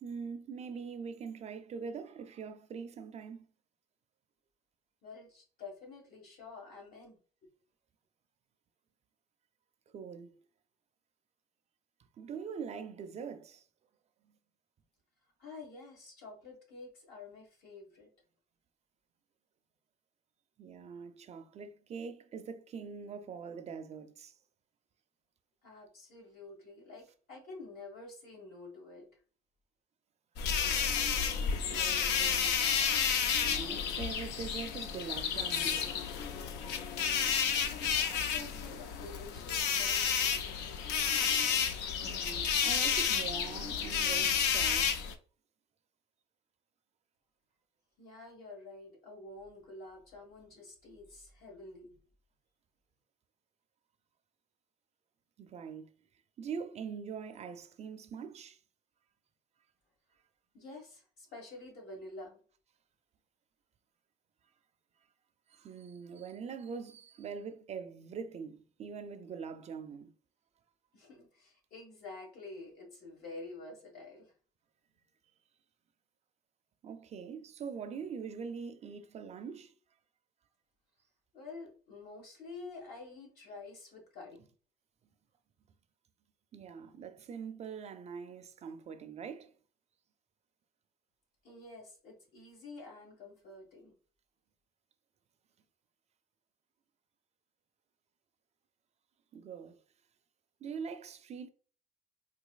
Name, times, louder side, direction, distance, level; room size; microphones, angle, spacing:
voice 1, 0.0-3.5 9.9-10.4 12.2-13.6 20.6-24.4 31.7-32.6 33.4-35.9 42.0-45.0 55.4-55.9 56.4-58.6 65.5-70.1 76.8-79.7 86.5-89.5 99.3-99.8 100.6-101.5, right 6 dB, 40° right, 0.4 m, -43 dB
voice 2, 5.0-7.5 15.4-18.1 25.6-29.1 37.6-40.3 48.0-52.0 60.5-62.4 70.9-74.3 81.3-84.4 91.4-93.9, left 3 dB, 70° left, 1.5 m, -49 dB
sound 1, 30.4-45.1, left 7 dB, 85° left, 0.4 m, -31 dB
3.9 x 2.7 x 2.3 m
cardioid pair, 110°, 17 cm